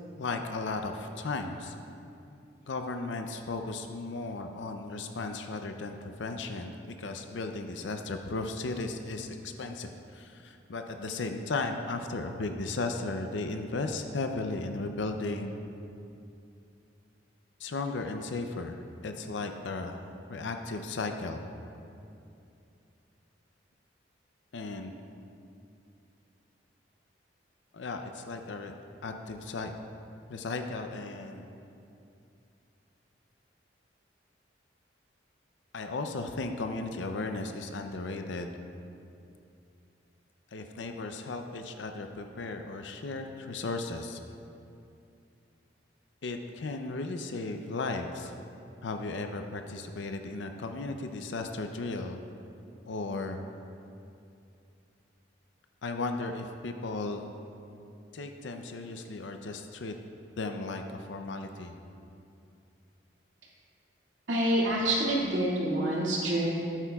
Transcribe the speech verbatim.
Like a lot of times, governments focus more on response rather than prevention because building disaster proof cities is expensive. But at the same time, after a big disaster, they invest heavily in rebuilding stronger and safer. It's like a reactive cycle. And yeah, it's like a reactive cycle, recycle. And I also think community awareness is underrated. If neighbors help each other prepare or share resources, it can really save lives. Have you ever participated in a community disaster drill? Or I wonder if people take them seriously or just treat them like a formality. I actually did once during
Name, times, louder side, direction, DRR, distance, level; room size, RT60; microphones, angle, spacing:
voice 1, 0.2-1.7 2.7-15.6 17.6-21.4 24.5-24.9 27.7-28.7 29.0-29.7 30.3-31.5 35.7-38.5 40.5-44.2 46.2-48.3 48.8-52.2 52.8-53.5 55.8-57.3 58.1-59.9 60.4-61.7, left 3 dB, 70° left, 5 dB, 0.5 m, -35 dB
voice 2, 64.3-66.5, right 1 dB, 90° right, -5 dB, 2.2 m, -27 dB
12.0 x 8.9 x 2.3 m, 2.6 s
head